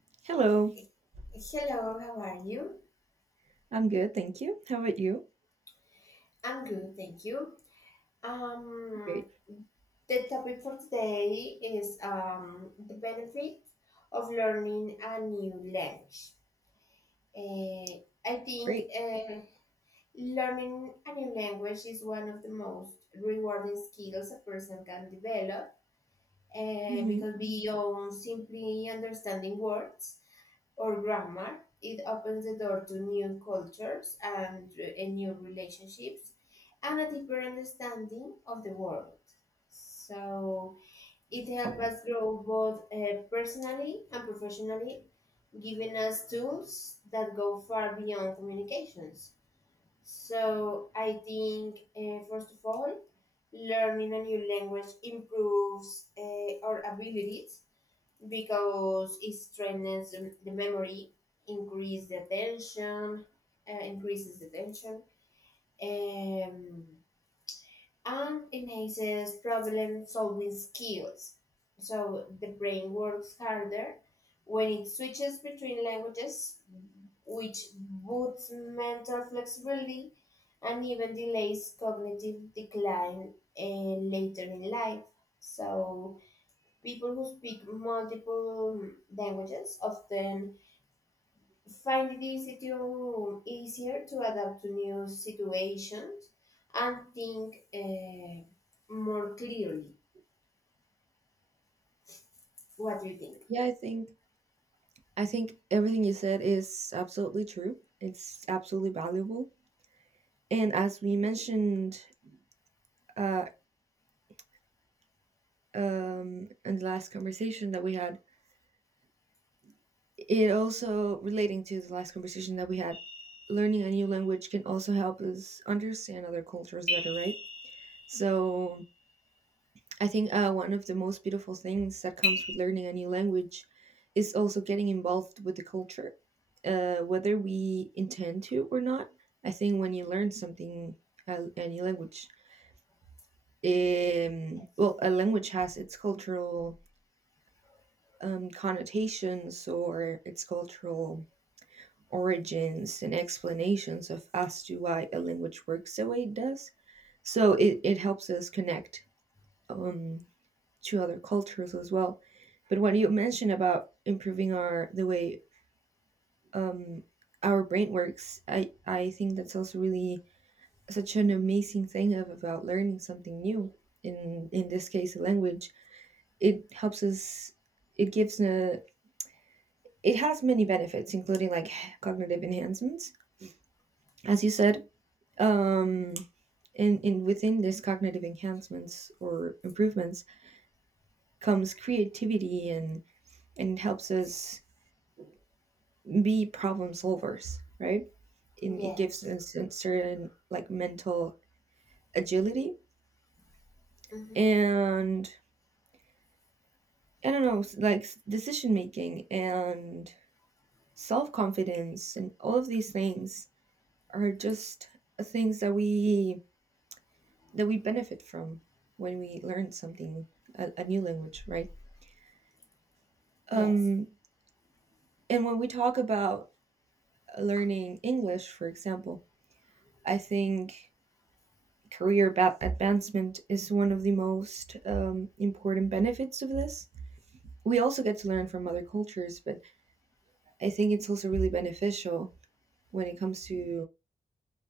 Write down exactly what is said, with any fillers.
Hello, Hello, how are you? I'm good, thank you. How about you? I'm good, thank you. Um, Great. the topic for today is um, the benefits of learning a new language. Uh, I think Great. uh, learning a new language is one of the most rewarding skills a person can develop uh, hmm because beyond simply understanding words or grammar, it opens the door to new cultures and, uh, new relationships and a deeper understanding of the world. So it helps us grow both uh, personally and professionally, giving us tools that go far beyond communications. So I think, uh, first of all, learning a new language improves uh, our abilities because it strengthens um, the memory, increase the attention, uh, increases the attention, um, and enhances problem solving skills. So the brain works harder when it switches between languages, which boosts mental flexibility and even delays cognitive decline uh, later in life. So people who speak multiple languages often find it easy to easier to adapt to new situations and think uh, more clearly. What do you think? Yeah, I think I think everything you said is absolutely true. It's absolutely valuable. And as we mentioned uh, um, in the last conversation that we had, it also relating to the last conversation that we had, learning a new language can also help us understand other cultures better, right? So I think uh, one of the most beautiful things that comes with learning a new language is also getting involved with the culture, uh, whether we intend to or not. I think when you learn something, uh, any language, um, well, a language has its cultural um, connotations or its cultural origins and explanations of as to why a language works the way it does. So it, it helps us connect. Um, to other cultures as well. But what you mentioned about improving our the way um, our brain works, I I think that's also really such an amazing thing of about learning something new. In in this case, a language, it helps us. It gives a. It has many benefits, including like cognitive enhancements, as you said. Um, and, and within this cognitive enhancements or improvements comes creativity and and helps us be problem solvers, right? And it gives Yes. us a certain like mental agility. hmm And I don't know, like decision making and self confidence and all of these things are just things that we that we benefit from when we learn something a, a new language, right? Yes. Um, and when we talk about learning English, for example, I think career ba- advancement is one of the most um, important benefits of this. We also get to learn from other cultures, but I think it's also really beneficial when it comes to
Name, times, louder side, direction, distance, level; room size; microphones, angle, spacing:
voice 1, 0.2-0.8 3.7-5.2 9.1-9.2 18.7-18.8 26.9-27.2 41.6-41.8 103.5-104.1 105.2-109.5 110.5-112.1 113.2-113.5 115.7-118.2 120.3-123.0 123.5-127.3 128.1-128.8 130.0-133.6 134.2-136.1 136.6-139.0 139.4-140.9 141.3-142.3 143.6-146.7 148.2-151.2 151.7-151.9 152.1-158.8 159.7-160.2 160.8-162.1 162.7-165.4 166.5-167.0 167.4-170.2 170.9-173.7 174.0-175.6 175.9-176.1 176.4-177.5 178.0-178.8 180.0-183.1 183.4-183.5 184.2-184.8 185.4-186.2 186.7-190.6 191.4-193.0 193.6-194.6 195.2-195.3 196.0-198.0 198.6-201.3 202.1-202.7 204.3-205.4 207.2-210.1 211.0-213.4 214.1-214.7 215.2-216.4 217.5-218.6 219.0-220.2 220.6-221.7 223.5-224.1 225.3-226.4 227.3-229.2 230.0-230.9 231.9-236.8 237.6-239.6 240.6-242.3 242.9-243.8, right 4 dB, 50° right, 0.4 m, -30 dB
voice 2, 1.3-2.8 5.9-8.0 8.2-9.6 10.1-13.6 14.1-16.3 17.3-19.5 20.1-25.7 26.5-30.4 30.8-36.2 36.5-39.2 39.7-45.0 45.5-49.3 50.1-53.0 53.5-57.6 58.2-61.1 61.5-63.2 63.7-65.0 65.8-67.0 67.5-71.3 71.8-74.0 74.5-80.1 80.6-85.0 85.4-86.2 86.8-90.7 91.7-96.3 96.7-98.5 98.9-99.9 102.1-102.2 102.8-103.4 198.6-199.0 204.1-204.4 217.4-217.6 223.5-223.7 227.6-227.7, left 2 dB, 25° left, 0.5 m, -36 dB
sound 1, 122.9-124.2 126.9-128.9 132.2-132.5, left 2 dB, 10° left, 1.0 m, -35 dB
2.2 x 2.1 x 2.6 m
wide cardioid pair, 150°, 14 cm